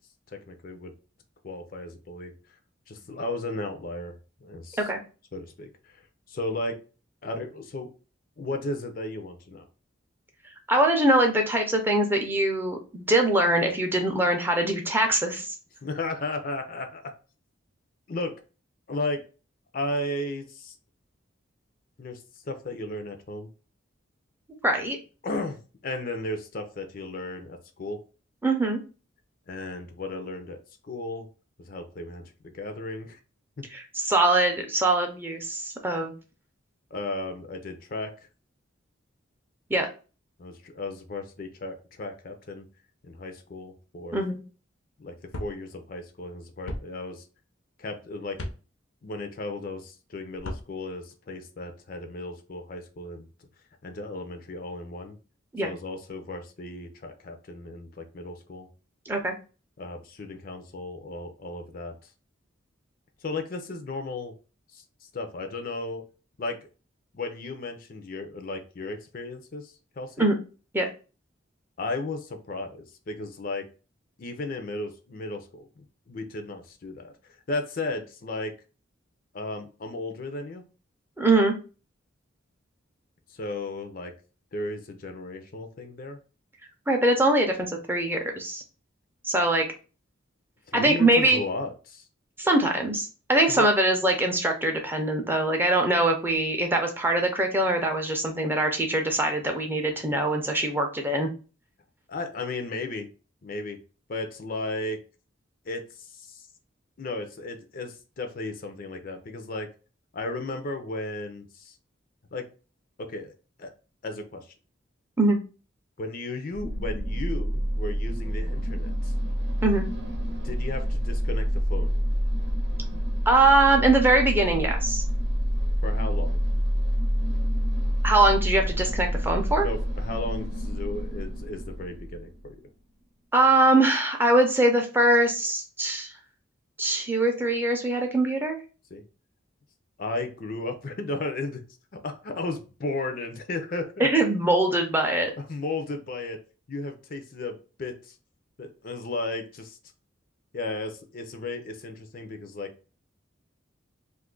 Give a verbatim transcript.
technically would qualify as a bully. Just I was an outlier, as, okay, so to speak. So like, so what is it that you want to know? I wanted to know like the types of things that you did learn if you didn't learn how to do taxes. Look, like I, there's stuff that you learn at home. Right. And then there's stuff that you learn at school. Mm-hmm. And what I learned at school was how to play Magic the Gathering. Solid, solid use of... Um, I did track. Yeah. I was I was a varsity tra track captain in high school for mm-hmm. like the four years of high school. And was I was captain, like when I traveled, I was doing middle school as a place that had a middle school, high school, and and elementary all in one. Yeah. So I was also varsity track captain in like middle school. Okay. Uh, student council, all, all of that. So like this is normal s stuff. I don't know, like when you mentioned your like your experiences, Kelsey. Mm-hmm. Yeah. I was surprised because like even in middle middle school we did not do that. That said, like um, I'm older than you. Mm-hmm. So like there is a generational thing there. Right, but it's only a difference of three years. So like, three I think maybe a lot. Sometimes. I think some of it is like instructor dependent though. Like I don't know if we if that was part of the curriculum or that was just something that our teacher decided that we needed to know and so she worked it in. I I mean maybe maybe but it's like it's no it's it, it's definitely something like that because like I remember when like okay as a question. Mm-hmm. When you, you when you were using the internet, mm-hmm. did you have to disconnect the phone? Um, in the very beginning, yes. For how long? How long did you have to disconnect the phone for? No, how long is, is the very beginning for you? Um, I would say the first two or three years we had a computer. See? I grew up in, in this. I was born in it. Molded by it. Molded by it. You have tasted a bit. It's like just, yeah. It's it's very it's interesting because like,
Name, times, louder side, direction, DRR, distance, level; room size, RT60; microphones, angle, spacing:
voice 1, 0.3-0.9 1.4-2.3 2.9-4.1 4.4-4.8 5.3-6.0 6.3-6.8 7.2-7.9 8.4-9.6 15.8-17.1 18.1-18.4 18.9-19.2 19.7-20.8 22.0-22.2 22.4-23.5 25.2-28.0 29.5-31.3 31.6-32.2 32.5-33.2 36.9-38.1 40.4-42.7 43.0-44.2 45.0-47.2 47.8-48.4 49.0-53.3 53.8-55.2 55.6-58.7 59.8-61.9 63.2-64.3 64.7-66.0 66.4-66.7 67.1-70.3 71.8-73.7 74.2-77.1 77.5-78.5 79.3-80.6 83.3-84.1 84.5-86.2 90.7-92.1 93.5-93.7 102.1-103.1 103.4-103.8 104.1-105.0 105.6-106.5 107.0-109.7 110.1-111.8 112.3-112.5 113.0-113.3 113.6-113.7 114.0-114.5 116.0-119.1 120.4-122.0 125.8-126.4 129.6-132.6 138.9-139.0 140.0-141.6 141.9-144.1 145.4-146.4 146.7-148.1 148.6-149.8 150.5-152.7, left 2 dB, 45° left, 6 dB, 0.5 m, -34 dB
voice 2, 10.7-15.5 24.6-25.0 28.4-28.8 33.7-36.1 39.7-39.9 44.1-44.4 55.5-55.7 59.1-59.3 70.2-70.3 70.7-70.9 81.2-81.5 86.9-88.6 89.2-89.7 90.7-91.4 92.4-101.3 115.2-115.4 119.6-119.9 123.3-125.0 128.0-129.7 133.3-136.1 136.8-138.6 144.0-145.3, right 2 dB, 10° right, 3 dB, 0.5 m, -22 dB
sound 1, 45.3-45.5 46.7-46.8 48.3-48.6 50.3-50.6, left 1 dB, 85° left, 0.7 m, -34 dB
sound 2, 116.5-132.4, equal, 55° right, 0.8 m, -27 dB
2.6 x 2.4 x 3.7 m, 0.34 s
head